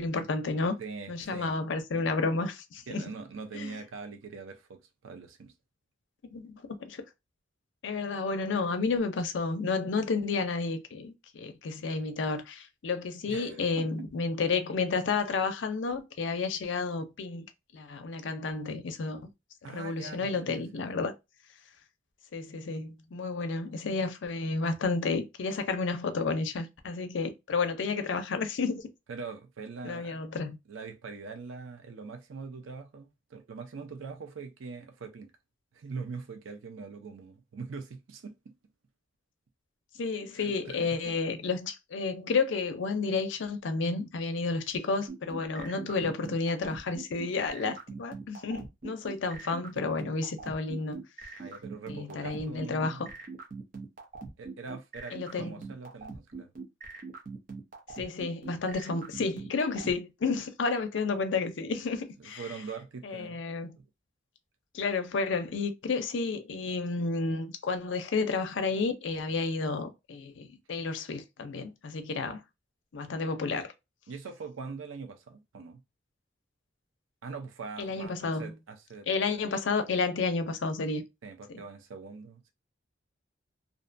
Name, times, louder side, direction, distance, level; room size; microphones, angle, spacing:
voice 1, 0.0-0.8 1.1-3.0 3.5-3.8 6.3-7.0 7.8-17.5 17.7-19.3 19.7-21.1 22.3-28.9 29.8-30.6 40.0-51.0 51.9-53.1 55.1-55.6 58.0-62.4 63.0-63.8 64.7-72.4 72.9-73.7 77.8-78.5 79.1-81.0 81.5-81.6, left 4 dB, 70° left, 0.5 m, -31 dB
voice 2, 0.8-1.6 1.9-2.0 2.9-5.5 13.3-14.1 19.6-20.9 29.1-30.2 30.7-35.3 35.7-38.3 40.3-41.1 51.4-53.1 54.4-56.5 62.2-63.4 74.1-75.8 77.2-79.1 81.2-82.5, right 4 dB, 85° right, 0.5 m, -43 dB
sound 1, 45.1-59.9, right 4 dB, 45° right, 0.6 m, -41 dB
2.6 x 2.2 x 2.5 m
head